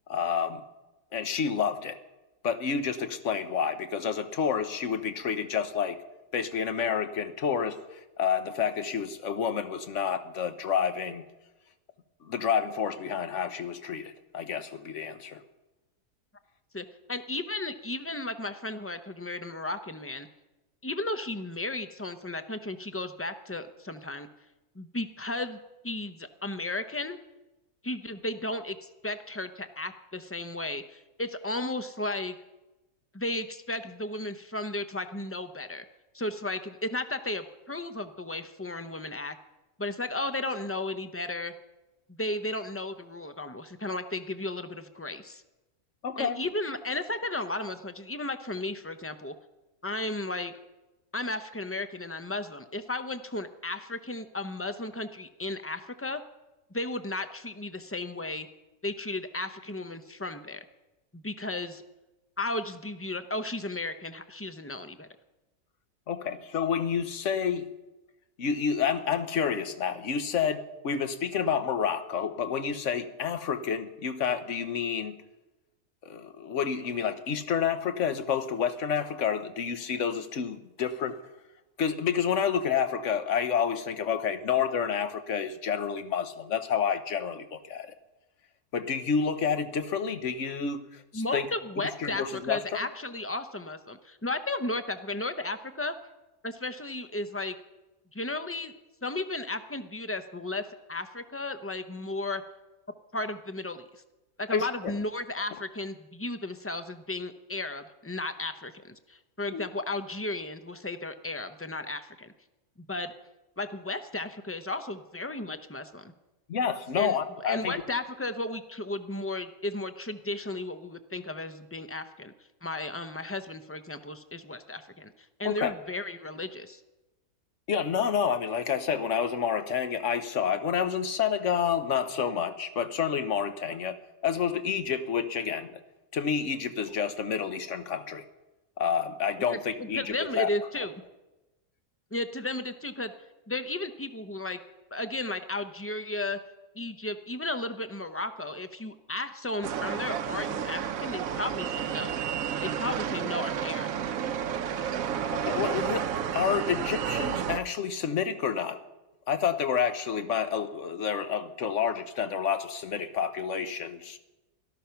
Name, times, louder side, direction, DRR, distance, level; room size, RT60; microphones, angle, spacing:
voice 1, 0.1-0.6 1.1-2.0 2.4-6.0 6.3-11.2 12.2-15.4 46.0-46.4 66.1-67.7 68.4-75.2 76.0-81.2 81.8-87.9 88.7-91.5 92.0-92.8 104.5-104.9 109.5-109.7 116.5-117.8 125.4-125.7 127.7-134.0 134.2-135.8 136.1-138.2 138.8-140.5 155.3-156.1 156.3-158.8 159.3-164.2, left 7 dB, 55° left, 10 dB, 1.3 m, -29 dB
voice 2, 16.7-20.3 20.8-24.3 24.8-25.6 25.8-27.2 27.8-32.4 33.1-35.9 36.1-39.4 39.8-41.5 42.1-45.4 46.2-49.3 49.8-50.5 51.1-56.2 56.7-58.5 58.8-60.6 61.1-61.8 62.4-65.1 91.1-95.9 96.4-97.5 98.1-98.7 99.0-102.4 103.1-103.9 104.4-112.3 112.8-113.1 113.6-116.0 117.0-122.3 122.6-125.1 125.4-126.8 139.4-140.9 142.1-143.1 143.5-144.6 144.9-146.4 146.7-152.1 152.6-153.9, left 2 dB, 20° left, 9 dB, 0.4 m, -34 dB
sound 1, 149.6-157.6, right 8 dB, 70° right, 1.1 m, -31 dB
17.5 x 13.0 x 5.8 m, 1.0 s
omnidirectional pair, 1.6 m